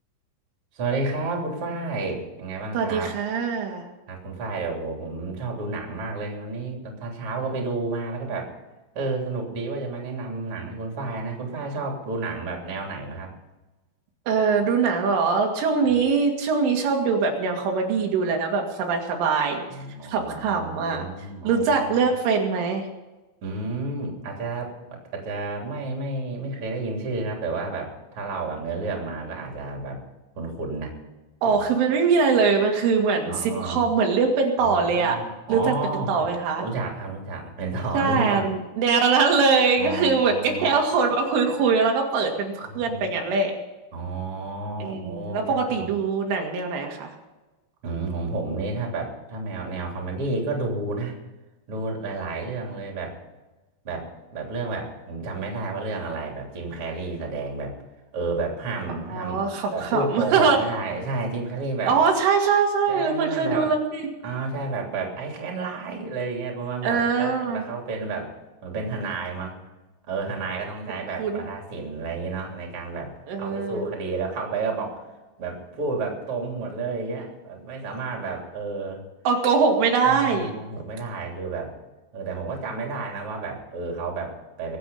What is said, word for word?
สวัสดีครับคุณฝ้ายยังไงบ้างสวัสดีครับค่ะอ่าคุณฝ้ายเดี๋ยวผมชอบดูหนังมากเลยวันนี้ตอนเช้าก็ไปดูมาแล้วก็แบบเออสนุกดีว่าจะมาแนะนำหนังให้คุณฝ้ายนะคุณฝ้ายชอบดูหนังแบบแนวไหนนะครับเออดูหนังเหรอช่วงนี้ช่วงนี้ชอบดูแบบแนวคอมเมดี้ดูแล้วแบบสบายๆขอ๋ำอๆอ่ะอ๋อรู้จักเรื่องเฟรนด์ไหมอืมอาจจะอาจจะไม่ไม่ไม่เคยได้ยินชื่อนะแต่ว่าแบบถ้าเราแบบเนื้อเรื่องมาก็อาจจะแบบคุ้นๆนะอ๋อคือมันไม่มีอะไรเลยมันคือเหมือนอ๋อซิทคอมเหมือนเรื่องเป็นอ๋อต่อเลยอะอ๋อรู้จักเป็นต่อไหมคะรู้จักครับรู้จักเป็นต่อใช่รู้ครับแนวนั้นเลยอ๋อก็คือเหมือนก็แค่เอาคนมาคุยๆแล้วก็เปิดเป็นเพื่อนไปงั้นแหละอ๋อเออโอ้แล้วปกติดูหนังแนวไหนคะอืมของผมนี่ถ้าแบบถ้าแนวแนวคอมเมดี้ก็ดูนะดูหลายๆเรื่องเลยแบบแบบแบบเรื่องแบบผมจำไม่ได้ว่าเรื่องอะไรแบบจิมแคร์รีแสดงแบบเออแบบห้ามอ๋อห้ามขเออพูดโกำหกไม่ได้ๆ ใช่จิมแคร์รีแบ อ๋อบใช่ใช่ใช่ใช่เหมือนเคยแบบดูแล้วนี่อ่าใช่แบบแบบไอ้แคนไลอะไรอย่างเงี้ยประมาณเแบบแล้วออแล้วเขาเป็นแบบเหมือนเป็นทนายมั้งเออทนายก็ต้องใช้แบบคุณวาทศิลป์อะไรอย่างเงี้ยเนาะในการแบบเเอาไปสู้คออ ดีแล้วเขาไปก็บอกแบบพูดแบบตรงหมดเลยอย่างเงี้ยแบบไม่สามารถแบบเออเอาโกหกไม่ได้ เออผมไม่ได้คือแบบเออแต่ผมก็จำไม่ได้นะว่าแบบเออเขาแบบไป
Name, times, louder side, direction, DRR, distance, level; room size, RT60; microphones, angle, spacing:
voice 1, 0.7-3.1 4.1-8.5 9.0-13.3 19.7-22.1 23.4-30.0 30.4-31.0 31.5-31.6 33.2-33.8 34.6-36.3 36.6-38.4 39.8-40.7 42.7-43.1 43.9-45.9 47.8-51.1 51.7-53.2 53.8-57.8 58.1-59.4 59.7-62.0 62.9-63.7 64.2-68.3 68.6-69.6 70.1-75.0 75.4-79.0 80.1-81.7 82.1-84.8, right 3 dB, 30° right, 0 dB, 3.5 m, -31 dB
voice 2, 2.7-3.9 14.3-19.6 20.1-21.1 21.4-22.9 31.4-35.2 35.5-35.7 36.1-36.7 37.9-43.6 44.8-47.1 59.1-60.6 61.9-64.0 66.8-67.6 71.2-71.4 73.3-73.8 79.3-80.5, right 5 dB, 80° right, 1 dB, 4.5 m, -22 dB
23.0 x 8.4 x 5.6 m, 1.1 s
omnidirectional pair, 5.5 m